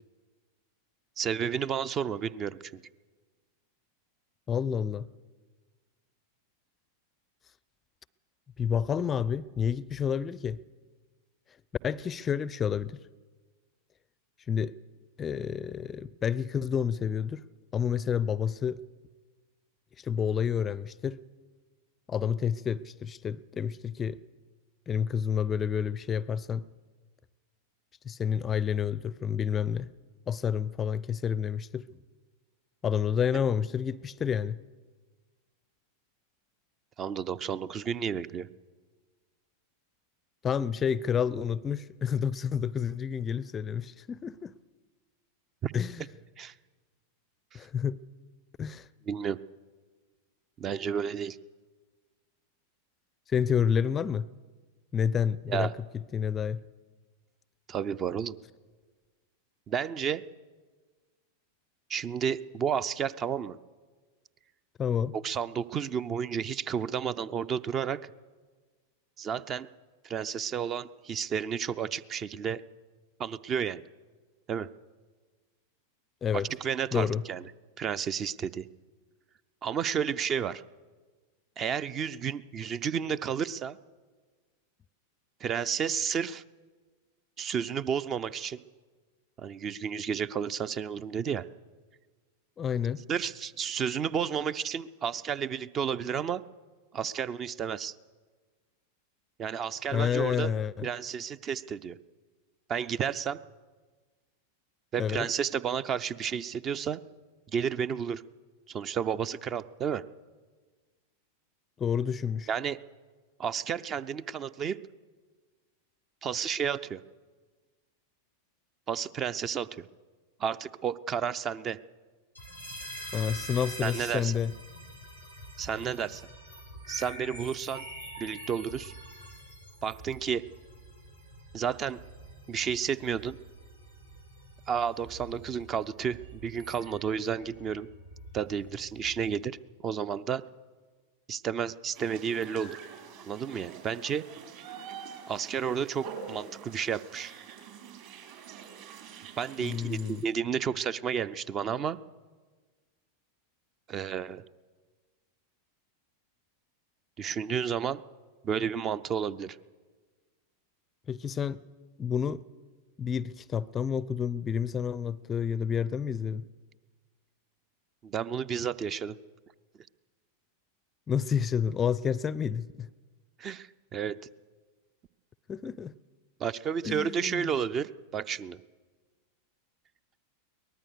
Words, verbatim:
Sebebini bana sorma, bilmiyorum çünkü. Allah Allah. Bir bakalım abi. Niye gitmiş olabilir ki? Belki şöyle bir şey olabilir. Şimdi eee, belki kız da onu seviyordur. Ama mesela babası işte bu olayı öğrenmiştir. Adamı tehdit etmiştir, işte demiştir ki benim kızımla böyle böyle bir şey yaparsan işte senin aileni öldürürüm bilmem ne. Asarım falan keserim demiştir. Adam da dayanamamıştır, gitmiştir yani. Tamam da doksan dokuz gün niye bekliyor? Tam şey, kral unutmuş. doksan dokuzuncu gün gelip söylemiş. Bilmiyorum. Bence böyle değil. Senin teorilerin var mı? Neden Ya bırakıp gittiğine dair. tabii var oğlum. Bence şimdi bu asker, tamam mı? Tamam. doksan dokuz gün boyunca hiç kıvırdamadan orada durarak zaten prensese olan hislerini çok açık bir şekilde kanıtlıyor yani. Değil mi? Evet. Açık ve net artık Doğru. yani. Prensesi istediği. Ama şöyle bir şey var. Eğer yüz gün, yüzüncü günde kalırsa prenses sırf sözünü bozmamak için, hani yüz gün yüz gece kalırsan seni olurum dedi ya. Aynen. Sırf sözünü bozmamak için askerle birlikte olabilir ama asker bunu istemez. Yani asker bence orada He, prensesi test ediyor. Ben gidersem ve evet. prenses de bana karşı bir şey hissediyorsa gelir beni bulur. Sonuçta babası kral, değil mi? Doğru düşünmüş. Yani asker kendini kanıtlayıp pası şeye atıyor. Pası prensese atıyor. Artık o karar sende. Ha, sınav Sen sırası ne dersen. sende. Sen ne dersen. Sen beni bulursan birlikte oluruz. Baktın ki zaten bir şey hissetmiyordun. Aa, doksan dokuz gün kaldı, tüh bir gün kalmadı o yüzden gitmiyorum da diyebilirsin, işine gelir. O zaman da istemez, istemediği belli olur. Anladın mı yani? Bence asker orada çok mantıklı bir şey yapmış. Ben de ilk Hmm. dinlediğimde çok saçma gelmişti bana ama eee, düşündüğün zaman böyle bir mantığı olabilir. Peki sen bunu bir kitaptan mı okudun? Biri mi sana anlattı ya da bir yerden mi izledin? Ben bunu bizzat yaşadım. Nasıl yaşadın? O asker sen miydin? Evet. Başka bir teori de şöyle olabilir. Bak şimdi.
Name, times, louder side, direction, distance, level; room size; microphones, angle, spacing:
voice 1, 1.2-2.8 37.0-38.5 45.6-45.7 46.4-46.5 47.5-47.6 49.1-49.4 50.6-51.4 55.5-55.7 57.7-58.4 59.7-60.2 61.9-63.6 65.1-68.0 69.2-69.7 70.0-72.6 73.2-73.8 74.5-74.7 76.3-77.4 77.8-78.7 79.6-80.6 81.6-83.8 85.4-86.4 87.4-88.6 89.4-91.5 93.1-96.4 96.9-97.9 99.4-100.5 100.8-102.0 102.7-103.4 104.9-107.0 107.5-108.2 108.7-110.0 112.5-112.8 113.4-114.8 116.2-117.0 118.9-119.9 120.4-121.8 123.8-124.3 125.6-126.2 126.9-127.8 128.2-128.9 129.8-130.4 131.5-132.0 132.5-133.4 134.7-137.9 138.3-139.6 139.8-140.4 141.3-142.8 143.3-144.3 145.3-147.3 149.4-152.0 153.9-154.4 157.2-158.0 158.4-159.6 168.0-169.2 173.4-174.2 176.4-178.6, right 7 dB, 30° right, 0.6 m, -31 dB
voice 2, 4.5-5.1 8.6-10.6 11.8-13.0 14.5-14.8 15.2-17.4 17.7-18.8 20.0-21.2 22.1-24.2 24.9-26.6 28.0-29.9 30.3-31.9 32.8-34.6 40.4-44.5 45.7-46.1 47.5-48.0 48.6-48.9 53.3-54.3 54.9-55.7 56.1-56.6 64.8-65.1 76.2-76.5 76.9-77.2 92.6-93.0 99.9-100.9 105.0-105.3 111.8-112.5 123.1-124.5 149.6-150.2 161.1-161.6 162.0-162.4 163.0-166.5 171.1-172.9 175.5-175.9 176.8-177.5, left 7 dB, 25° left, 0.5 m, -29 dB
sound 1, 122.3-139.4, right 1 dB, 90° right, 7.9 m, -46 dB
sound 2, 141.9-150.3, right 6 dB, 45° right, 4.4 m, -46 dB
23.0 x 19.0 x 6.7 m
figure-of-eight pair, 90°, 0 cm